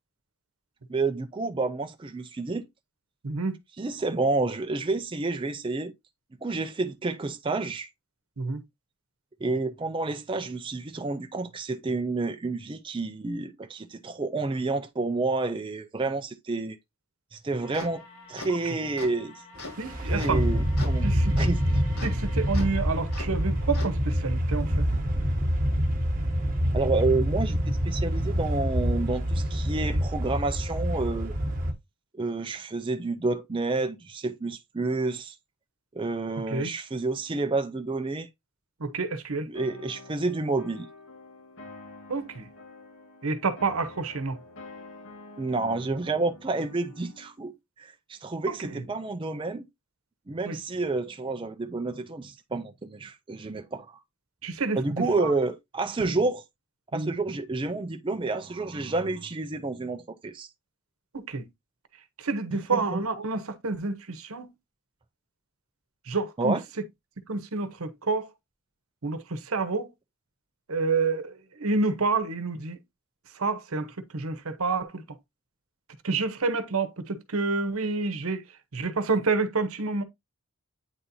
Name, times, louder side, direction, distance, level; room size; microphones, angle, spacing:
voice 1, 0.9-2.7 3.8-5.9 6.4-7.9 9.4-16.8 17.3-18.0 18.3-19.4 20.1-21.1 21.4-21.6 26.7-31.3 32.1-35.4 35.9-38.3 39.5-40.9 45.4-49.7 50.3-54.0 54.7-56.4 56.9-60.5 62.7-63.0 66.4-66.6, right 3 dB, 20° right, 0.4 m, -29 dB
voice 2, 3.2-3.5 8.4-8.6 18.6-18.8 19.8-20.4 21.0-21.3 22.0-24.7 36.5-36.7 38.8-39.5 42.1-42.5 43.2-44.4 48.7-48.8 50.4-50.6 54.4-55.3 56.1-56.2 56.9-57.1 61.1-61.5 62.2-64.5 66.1-66.5 67.3-68.3 69.0-69.9 70.7-72.8 73.4-75.0 76.0-78.4 78.7-80.0, right 3 dB, 75° right, 0.9 m, -28 dB
sound 1, 17.6-23.9, left 2 dB, 85° left, 3.7 m, -43 dB
sound 2, 19.6-31.7, equal, 40° right, 1.4 m, -26 dB
sound 3, 39.5-47.3, left 2 dB, 65° left, 1.8 m, -47 dB
8.8 x 4.3 x 2.7 m
head